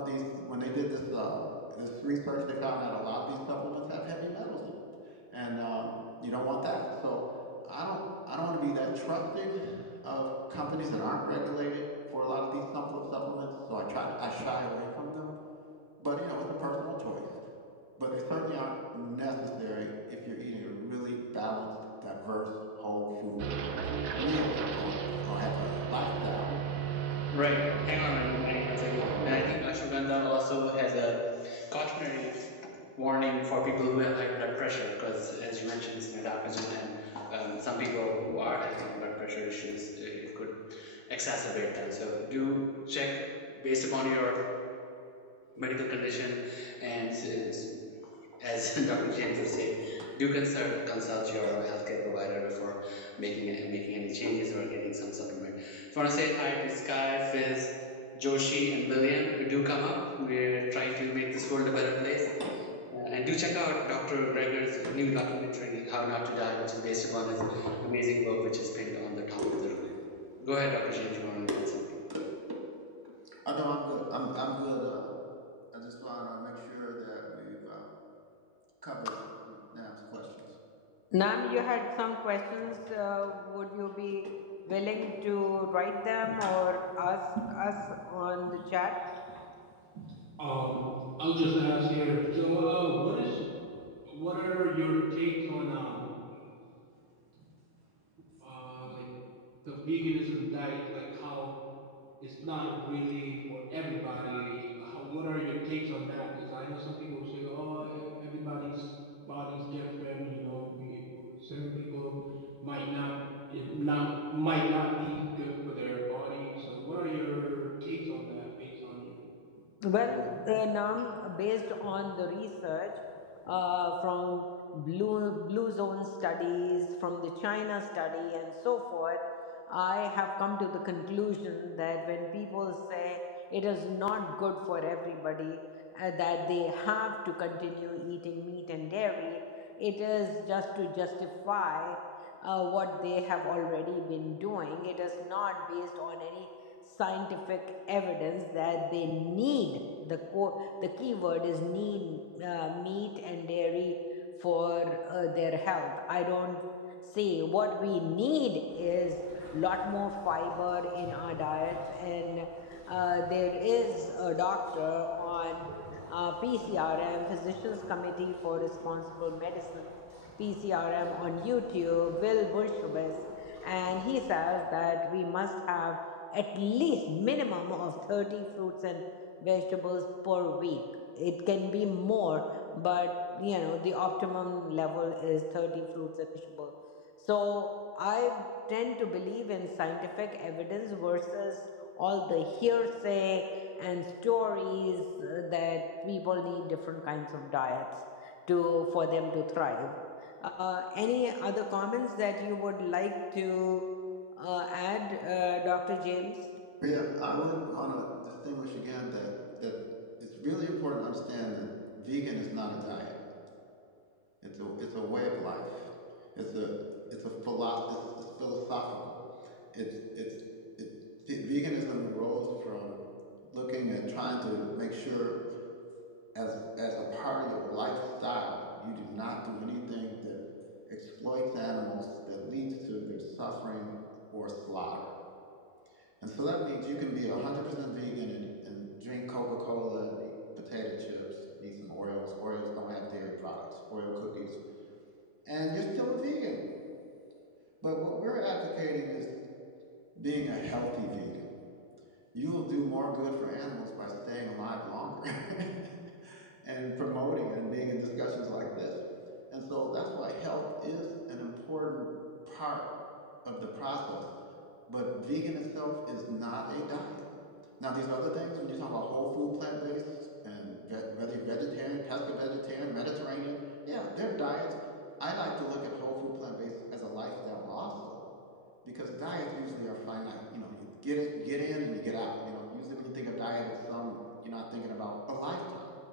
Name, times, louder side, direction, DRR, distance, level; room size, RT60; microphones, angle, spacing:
voice 1, 0.0-4.7 5.3-5.9 6.2-7.2 7.6-11.8 12.1-15.3 16.0-17.3 18.0-21.7 22.0-23.4 24.1-26.6 38.3-38.9 48.3-48.4 49.0-50.1 51.4-51.6 54.2-54.4 61.4-62.1 62.4-62.5 64.8-65.0 67.4-67.8 69.4-70.1 71.5-71.6 72.1-72.6 73.3-75.2 75.7-77.9 78.8-79.1 79.7-80.3 83.8-84.0 84.2-84.3 84.7-84.8 86.4-86.5 104.3-104.7 206.8-209.3 209.6-209.8 210.2-211.7 212.0-213.1 214.4-215.9 216.4-216.7 217.1-219.2 219.7-220.4 220.8-220.9 221.3-223.0 223.5-225.4 226.3-230.4 230.9-233.9 234.3-235.1 236.2-240.3 240.6-244.6 245.4-246.6 247.8-249.3 250.1-251.4 252.3-255.7 256.2-259.0 259.5-262.1 262.5-262.9 263.4-264.3 264.9-267.2 267.8-270.2 270.4-273.6 273.9-274.8 275.2-278.3 278.8-285.9, right 1 dB, 15° right, -2 dB, 1.2 m, -35 dB
sound 1, 23.4-29.5, right 6 dB, 70° right, 0.8 m, -34 dB
voice 2, 27.3-32.7 33.0-43.3 43.6-44.5 45.5-47.7 48.4-57.7 58.1-62.2 62.9-67.4 67.8-69.7 70.4-71.5, left 2 dB, 40° left, -1 dB, 1.8 m, -32 dB
voice 3, 81.1-84.3 84.7-87.2 87.5-88.9 119.8-122.9 123.4-124.4 124.7-129.2 129.7-133.2 133.5-135.6 135.9-139.4 139.8-142.0 142.4-146.5 147.0-154.0 154.4-156.6 157.1-170.0 170.4-176.0 176.3-179.0 179.4-180.8 181.1-182.5 182.7-186.7 187.3-187.7 188.0-191.6 192.0-197.9 198.2-199.9 200.2-203.8 204.4-206.4, left 6 dB, 80° left, 6 dB, 1.4 m, -32 dB
voice 4, 90.4-93.4 93.7-93.8 94.1-96.0 98.4-99.1 99.7-101.5 102.2-108.9 109.2-113.1 113.5-119.2 119.9-120.2, right 1 dB, 85° right, -7 dB, 2.4 m, -34 dB
sound 2, 158.7-174.6, equal, 25° left, 3.0 m, -49 dB
15.5 x 8.2 x 3.7 m, 2.6 s
omnidirectional pair, 2.3 m